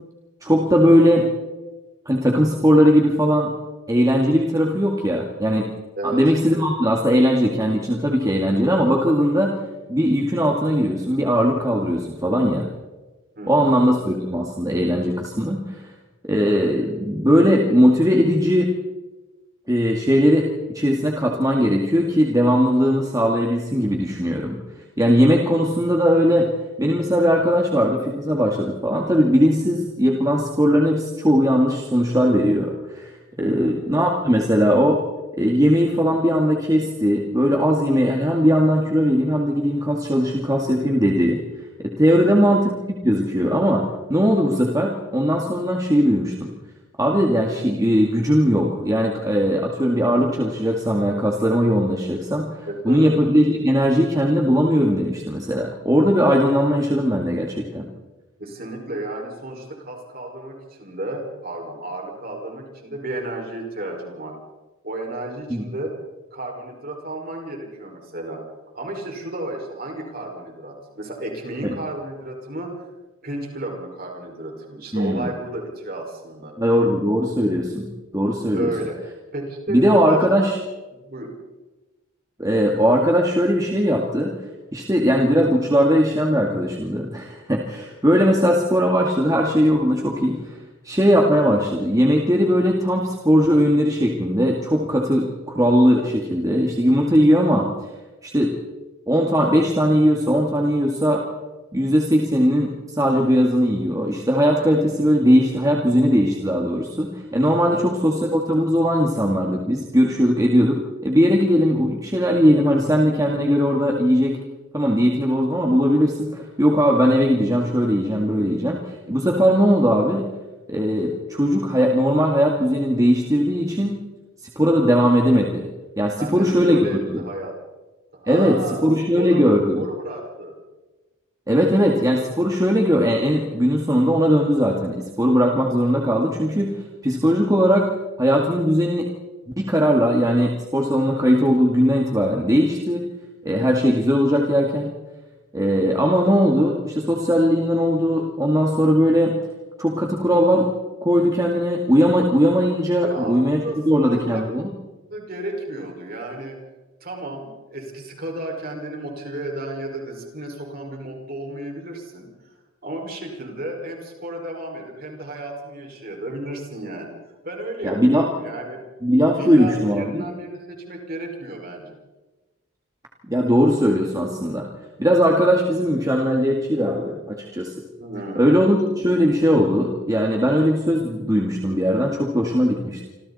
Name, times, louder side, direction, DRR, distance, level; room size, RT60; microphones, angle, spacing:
voice 1, 0.4-1.3 2.1-3.5 3.9-5.7 6.0-9.5 9.9-12.7 13.5-15.8 16.2-18.7 19.7-20.5 20.7-24.6 25.0-26.5 26.8-35.0 35.4-41.4 41.8-42.6 43.0-43.8 44.1-46.5 47.0-52.5 52.8-57.8 65.5-65.6 71.6-71.8 74.9-75.3 76.6-77.8 78.1-78.7 79.7-80.6 82.4-84.3 84.7-90.5 90.8-97.7 98.2-98.5 99.1-101.2 101.7-102.7 103.0-114.4 114.7-118.8 119.1-120.2 120.7-124.0 124.6-125.6 126.0-127.2 128.3-129.8 131.5-136.8 137.0-137.9 138.2-139.1 139.6-143.0 143.4-144.9 145.5-149.3 149.8-150.7 151.0-154.7 167.8-168.3 169.0-170.3 173.3-174.7 175.0-177.7 178.4-183.1, equal, 15° right, -1 dB, 2.1 m, -19 dB
voice 2, 13.4-13.8 33.4-33.7 42.1-42.5 52.7-53.1 58.4-64.4 64.8-65.9 66.3-68.4 68.7-72.8 73.2-76.5 78.5-79.0 79.3-80.5 81.1-81.3 88.3-88.4 107.7-107.9 126.2-127.5 128.2-128.8 129.2-129.5 129.7-130.6 153.0-153.8 154.0-154.7 155.1-156.6 157.0-162.5 162.8-167.1 167.4-168.8 169.3-172.0 178.0-178.6, right 1 dB, 45° right, 1 dB, 5.6 m, -32 dB
28.0 x 26.5 x 4.3 m, 1.1 s
head